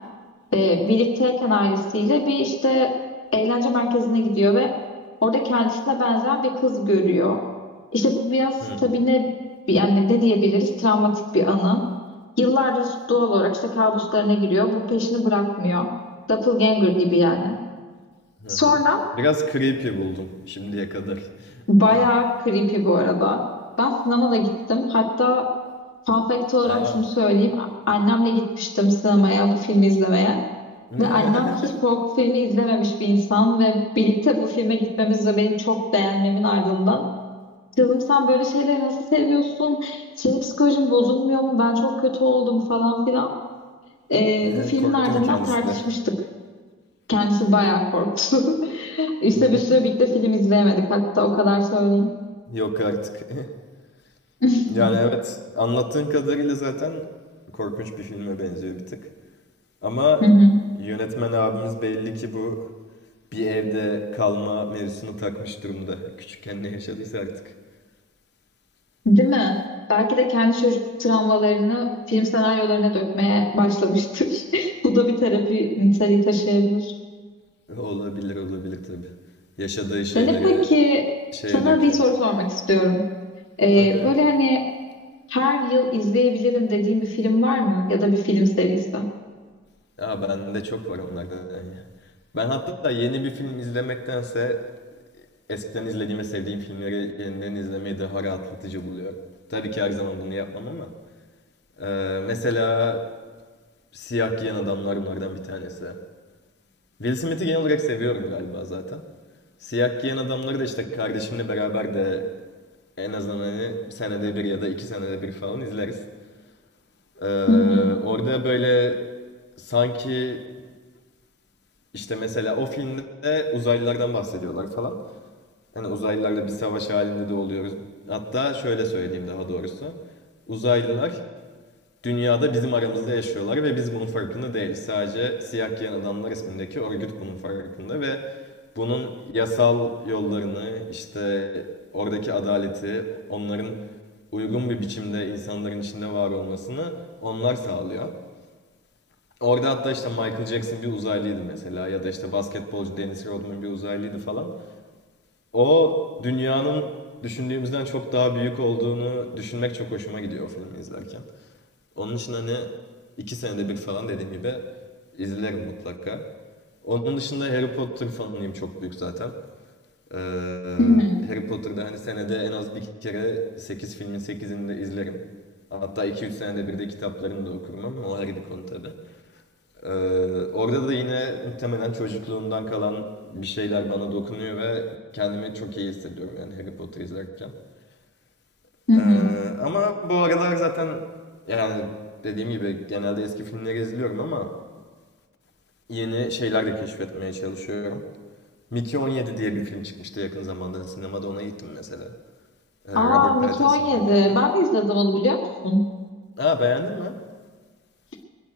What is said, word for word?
e, birlikteyken ailesiyle bir işte eğlence merkezine gidiyor ve orada kendisine benzeyen bir kız görüyor. İşte bu biraz Hı. tabii ne, yani ne diyebiliriz, travmatik bir anı. Yıllardır doğal olarak işte kabuslarına giriyor. Bu peşini bırakmıyor. Doppelganger gibi yani. Hı. Sonra Biraz creepy buldum şimdiye kadar. bayağı creepy bu arada. Ben sinemada gittim. Hatta fun fact olarak şunu Aa. söyleyeyim. Annemle gitmiştim sinemaya bu filmi izlemeye. Ve annem hiç korku filmi izlememiş bir insan ve birlikte bu filme gitmemiz ve benim çok beğenmemin ardından kızım sen böyle şeyleri nasıl seviyorsun? Senin psikolojin bozulmuyor mu? Ben çok kötü oldum falan filan. Ee, bu filmin Korktu mu ardından kendisi de? tartışmıştık. Kendisi bayağı korktu. İşte bir süre birlikte film izleyemedik hatta o kadar söyleyeyim. Yok artık. Yani evet, anlattığın kadarıyla zaten korkunç bir filme benziyor bir tık. Ama Hı hı. yönetmen abimiz belli ki bu bir evde kalma mevzusunu takmış durumda. Küçükken ne yaşadıysa artık. Değil mi? Belki de kendi çocukluk travmalarını film senaryolarına dökmeye başlamıştır. Bu da bir terapi niteliği taşıyabilir. Olabilir, olabilir tabii. Yaşadığı Melek şeyleri peki şeye sana bir döküyor. soru sormak istiyorum. Ee, Tabii. Böyle hani her yıl izleyebilirim dediğim bir film var mı? Ya da bir film serisi? Ya bende çok var onlardan yani. Ben hatta yeni bir film izlemektense eskiden izlediğim ve sevdiğim filmleri yeniden izlemeyi daha rahatlatıcı buluyorum. Tabii ki her zaman bunu yapmam ama. Ee, mesela Siyah Giyen Adamlar bunlardan bir tanesi. Will Smith'i genel olarak seviyorum galiba zaten. Siyah Giyen Adamları da işte kardeşimle beraber de en azından hani senede bir ya da iki senede bir falan izleriz. Ee, Hı hı. orada böyle sanki işte mesela o filmde uzaylılardan bahsediyorlar falan. Hani uzaylılarla bir savaş halinde de oluyoruz. Hatta şöyle söyleyeyim daha doğrusu. Uzaylılar dünyada bizim aramızda yaşıyorlar ve biz bunun farkında değiliz. Sadece Siyah Giyen Adamlar ismindeki örgüt bunun farkında ve bunun yasal yollarını, işte oradaki adaleti, onların uygun bir biçimde insanların içinde var olmasını onlar sağlıyor. Orada hatta işte Michael Jackson bir uzaylıydı mesela ya da işte basketbolcu Dennis Rodman bir uzaylıydı falan. O dünyanın düşündüğümüzden çok daha büyük olduğunu düşünmek çok hoşuma gidiyor o filmi izlerken. Onun için hani iki senede bir falan dediğim gibi izlerim mutlaka. Onun dışında Harry Potter fanıyım çok büyük zaten. Ee, Harry Potter'da hani senede en az bir kere sekiz filmin sekizini de izlerim. Hatta iki üç senede bir de kitaplarını da okurum ama o ayrı bir konu tabii. Ee, orada da yine muhtemelen çocukluğumdan kalan bir şeyler bana dokunuyor ve kendimi çok iyi hissediyorum yani Harry Potter izlerken. Hı Ee, hı. ama bu aralar zaten yani dediğim gibi genelde eski filmleri izliyorum ama yeni şeyler de keşfetmeye çalışıyorum. Mickey on yedi diye bir film çıkmıştı yakın zamanda sinemada, ona gittim mesela. Ee, Aa, Robert Mickey on Pattinson'ın. yedi. Ben de izledim onu biliyor musun? Aa, beğendin mi?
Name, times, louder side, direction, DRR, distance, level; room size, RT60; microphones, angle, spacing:
voice 1, 0.5-2.9 3.3-4.7 5.2-7.4 7.9-9.3 9.7-11.8 12.4-15.9 16.3-17.6 18.5-19.0 21.7-23.4 23.8-25.5 26.1-30.4 31.0-31.5 31.8-37.0 37.8-43.3 44.1-46.0 47.1-52.1 54.4-54.8 60.2-60.6 69.0-69.5 69.9-76.9 80.1-81.0 81.5-83.0 83.6-84.6 85.3-89.0 117.5-117.9 170.8-171.2 188.9-189.3 202.9-205.8, left 1 dB, 75° left, 1 dB, 1.8 m, -20 dB
voice 2, 18.4-18.8 19.1-21.6 26.6-27.0 30.9-31.7 44.4-45.8 49.3-49.4 52.5-53.5 54.7-57.1 57.5-59.0 59.8-60.2 60.8-62.7 63.3-67.3 77.7-79.1 79.6-80.7 81.3-82.0 83.8-84.1 90.0-91.8 92.3-94.6 95.5-99.2 99.5-100.9 101.8-103.1 103.9-106.0 107.0-109.0 109.6-112.3 113.0-116.0 117.2-119.0 119.6-120.4 121.9-125.0 125.7-127.8 128.1-130.0 130.5-131.2 132.0-138.3 138.7-143.8 144.3-148.2 149.4-154.5 155.5-156.9 157.2-161.2 162.0-162.7 163.2-164.7 165.1-166.2 166.8-169.3 170.1-175.2 175.7-178.9 179.8-187.5 188.9-191.0 191.5-191.9 192.2-194.5 195.9-198.0 198.7-202.1 202.8-204.4 206.4-207.2, left 1 dB, 55° left, 6 dB, 1.2 m, -26 dB
22.0 x 9.4 x 6.0 m, 1.5 s
head